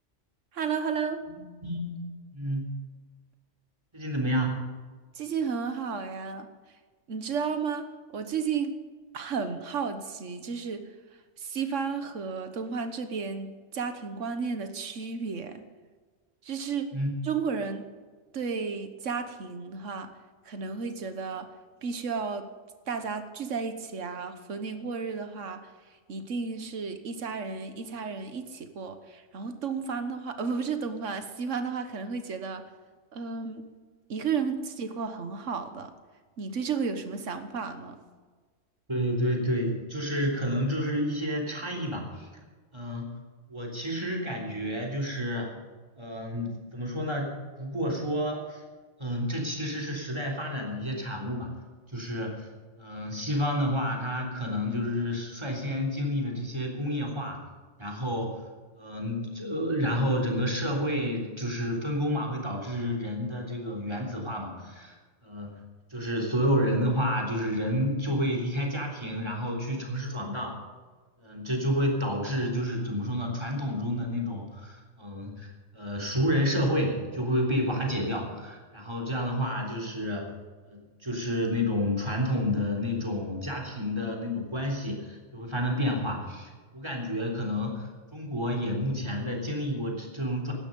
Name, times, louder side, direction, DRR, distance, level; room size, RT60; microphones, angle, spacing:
voice 1, 0.5-1.3 5.1-6.8 7.1-8.7 9.1-10.8 11.4-15.6 16.4-17.0 17.2-17.9 18.3-20.1 20.4-21.5 21.8-22.5 22.9-32.7 33.1-33.7 34.1-35.9 36.4-38.0, right 5 dB, 85° right, 8 dB, 1.6 m, -33 dB
voice 2, 1.3-2.0 2.3-2.7 3.9-4.6 16.9-17.1 38.9-42.4 42.7-43.1 43.5-45.5 46.0-47.3 47.6-48.6 49.0-51.5 51.9-52.5 52.8-57.4 57.8-58.5 58.8-65.0 65.2-65.6 65.9-70.6 71.2-75.5 75.7-80.3 80.7-90.5, equal, 20° right, 1 dB, 3.6 m, -30 dB
17.0 x 12.0 x 5.4 m, 1.4 s
omnidirectional pair, 1.3 m